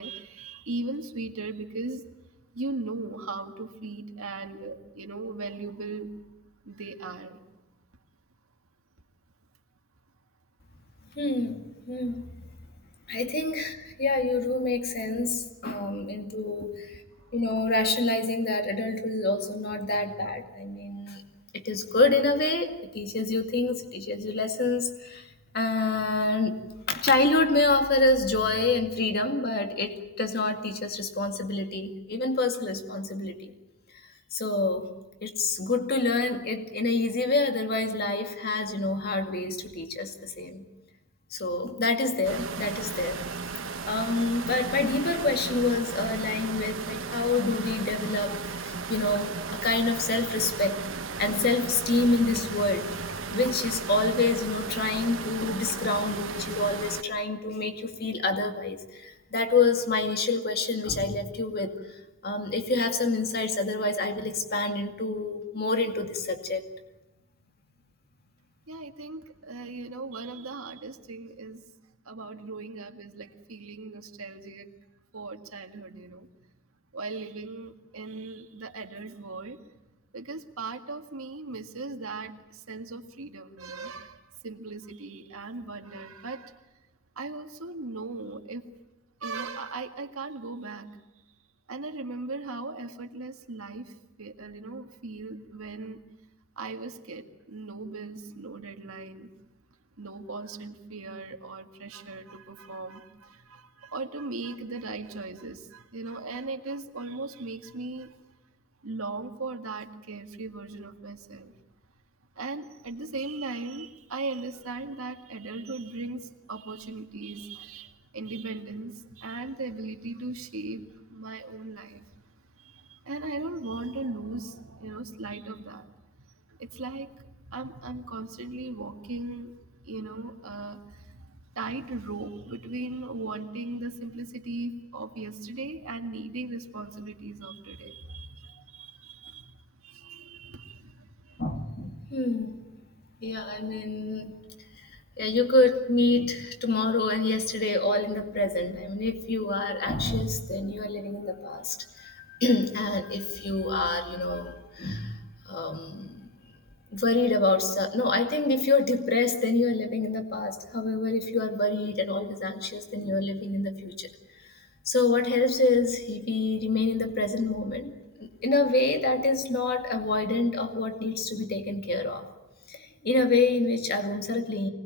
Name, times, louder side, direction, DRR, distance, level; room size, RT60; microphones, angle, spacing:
voice 1, 0.0-2.0 2.5-6.1 6.6-7.4 68.7-71.6 72.1-74.7 75.1-76.3 76.9-79.6 80.1-86.5 87.2-88.6 89.2-90.9 91.7-93.9 94.2-96.0 96.6-99.3 100.0-108.1 108.8-111.5 112.4-120.8 121.1-122.0 122.6-125.9 126.5-129.5 129.8-139.5 139.8-141.4, right 3 dB, 90° right, 5 dB, 1.9 m, -38 dB
voice 2, 11.2-11.6 11.9-12.2 13.1-16.9 17.3-21.2 21.5-25.3 25.5-33.5 34.3-34.9 35.2-40.6 41.3-43.5 43.9-50.9 51.2-61.7 62.2-66.7 141.4-142.5 143.2-144.3 145.2-155.1 155.5-156.3 156.9-164.1 164.9-167.9 168.2-172.3 172.7-174.7, left 3 dB, 45° left, 5 dB, 2.3 m, -27 dB
sound 1, 42.2-57.0, right 4 dB, 65° right, 1.1 m, -35 dB
24.5 x 19.5 x 9.0 m, 1.0 s
head